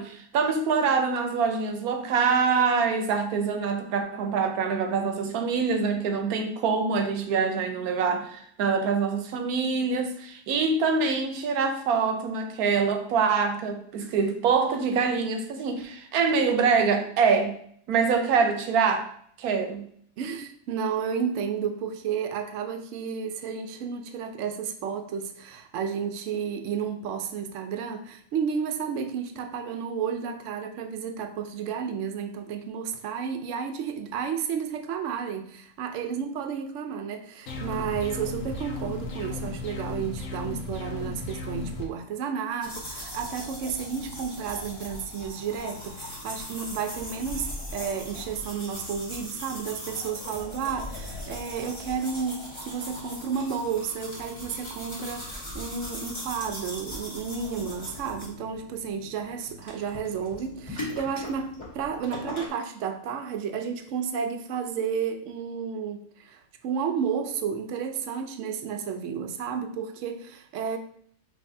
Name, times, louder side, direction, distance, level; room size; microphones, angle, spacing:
voice 1, 0.0-17.5 17.9-19.1 19.4-19.8, right 5 dB, 90° right, 1.2 m, -25 dB
voice 2, 20.2-70.8, right 7 dB, 65° right, 0.9 m, -32 dB
sound 1, 37.5-41.8, left 2 dB, 90° left, 1.4 m, -35 dB
sound 2, 42.6-62.5, left 1 dB, 20° left, 1.4 m, -39 dB
5.5 x 3.2 x 2.7 m
omnidirectional pair, 1.5 m